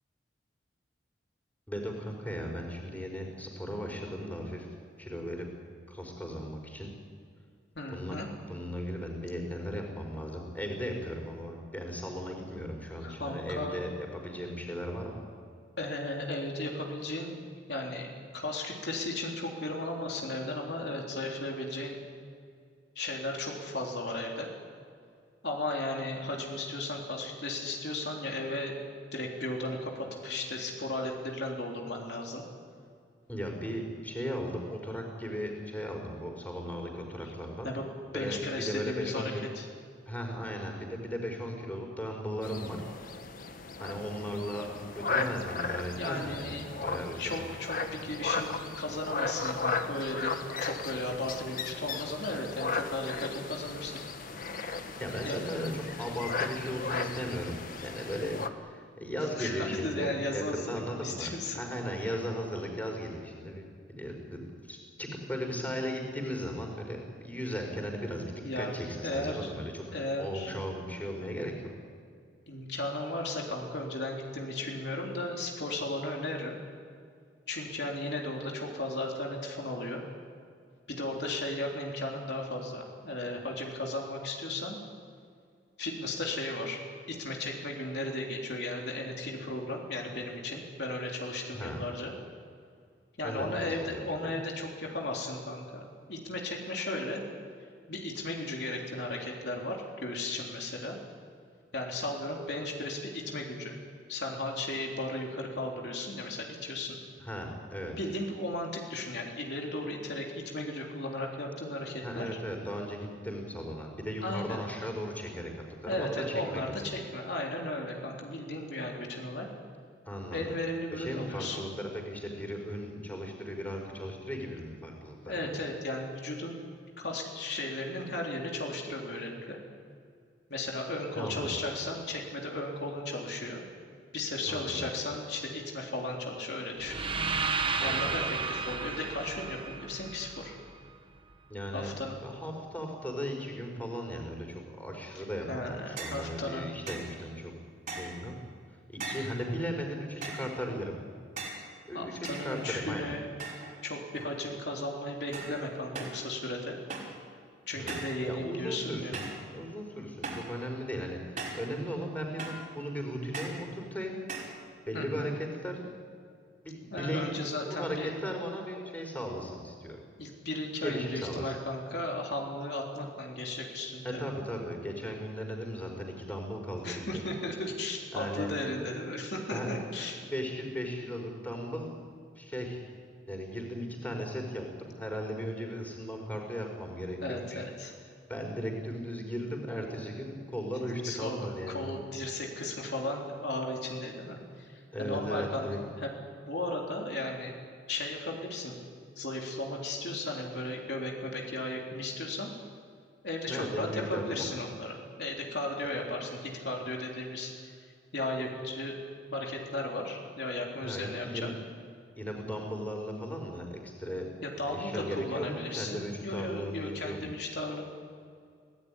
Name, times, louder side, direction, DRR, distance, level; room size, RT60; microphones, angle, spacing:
voice 1, 1.7-4.7 5.0-5.5 5.9-6.9 7.9-8.2 8.5-15.2 33.3-37.8 38.1-39.4 40.1-42.9 43.8-47.4 55.0-71.7 91.5-91.8 93.2-94.4 107.2-108.0 112.0-116.9 120.0-120.5 120.9-125.5 131.1-131.6 134.5-134.9 137.8-138.3 141.5-141.9 142.2-147.5 147.9-148.3 148.9-150.9 151.9-153.2 157.7-164.2 164.9-165.9 166.6-167.4 167.7-170.0 170.8-171.5 174.0-177.3 178.1-178.8 179.5-181.9 182.3-182.8 183.3-187.6 188.3-191.9 194.9-195.8 203.5-204.5 210.8-211.5 212.1-214.3 214.7-217.3, equal, 10° left, 1 dB, 4.8 m, -37 dB
voice 2, 7.8-8.3 13.0-13.8 15.8-17.4 17.7-18.1 18.3-22.0 23.0-24.5 25.4-28.7 29.1-32.4 37.6-37.9 38.1-39.7 46.0-46.7 47.2-54.0 55.2-55.4 59.4-61.6 62.0-62.1 68.4-68.8 69.0-69.5 69.9-70.5 72.5-76.6 77.5-80.0 80.9-84.8 85.8-86.8 87.1-92.1 93.2-97.2 97.9-101.0 101.7-103.7 104.1-107.0 108.0-112.3 114.2-114.6 115.9-119.5 120.3-121.7 125.3-126.6 127.0-129.6 130.5-133.7 134.1-137.0 137.8-140.6 141.7-142.2 145.5-146.7 151.9-153.3 153.8-156.8 157.7-159.1 164.9-165.3 166.9-168.1 170.2-174.2 176.8-180.2 187.2-187.9 191.0-196.1 196.5-197.5 197.9-198.7 199.2-202.5 203.2-207.5 208.1-209.0 209.3-211.5 214.4-217.8, left 2 dB, 70° left, 0 dB, 3.7 m, -35 dB
sound 1, 42.4-58.5, left 4 dB, 50° left, 1.3 m, -36 dB
sound 2, 136.8-140.8, right 4 dB, 30° right, 1.1 m, -32 dB
sound 3, 146.0-146.3 146.9-147.1 147.9-148.2 149.0-149.4 150.2-150.5 151.4-151.7 152.2-152.9 153.4-153.8 154.1-154.6 155.3-155.6 155.9-156.2 156.9-157.2 157.9-158.2 159.1-159.5 160.2-160.5 161.4-161.7 162.4-162.7 163.3-163.6 164.3-164.6, right 3 dB, 50° right, 5.7 m, -39 dB
25.0 x 17.5 x 10.0 m, 2.2 s
head